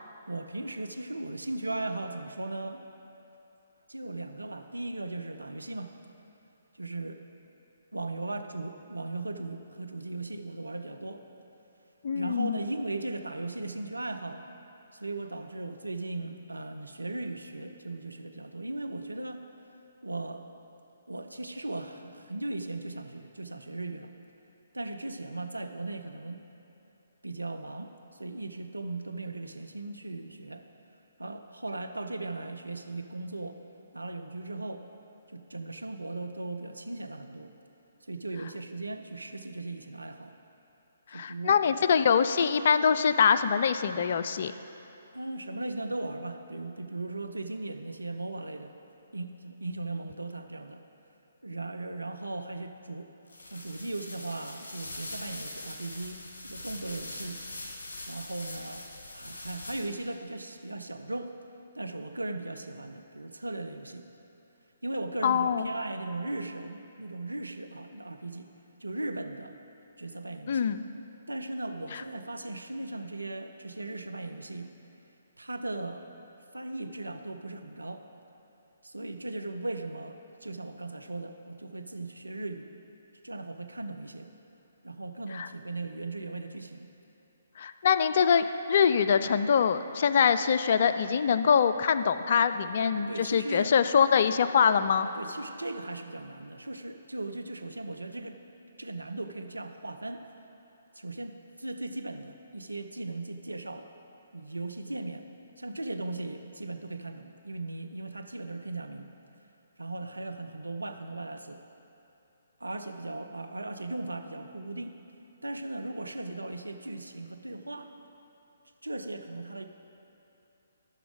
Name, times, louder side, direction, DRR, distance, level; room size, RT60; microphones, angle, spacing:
voice 1, 0.3-2.8 3.9-5.9 6.7-7.2 7.9-11.2 12.1-14.4 14.9-19.5 20.0-20.4 21.1-24.1 24.7-26.5 27.2-30.6 31.2-33.6 33.9-34.9 35.3-37.5 38.0-40.3 41.1-41.6 45.1-48.7 49.1-50.8 51.4-53.1 53.5-56.2 56.4-57.4 58.1-58.9 59.1-61.3 61.7-64.1 64.8-68.5 68.8-69.5 70.0-70.7 71.3-74.7 75.4-76.0 76.5-78.1 78.8-82.7 83.2-84.3 84.8-86.9 93.0-93.8 95.0-98.4 98.8-100.3 100.9-103.9 104.3-105.3 105.6-109.1 109.8-111.6 112.6-115.0 115.4-117.9 118.8-119.7, right 2 dB, 85° right, 6 dB, 0.5 m, -37 dB
voice 2, 12.0-12.6 41.1-44.5 65.2-65.7 70.5-70.8 85.3-85.5 87.6-95.1, left 7 dB, 50° left, 11 dB, 0.3 m, -24 dB
sound 1, 53.3-60.1, left 2 dB, 65° left, 1.5 m, -42 dB
14.0 x 5.9 x 3.8 m, 2.9 s
figure-of-eight pair, 135°, 0 cm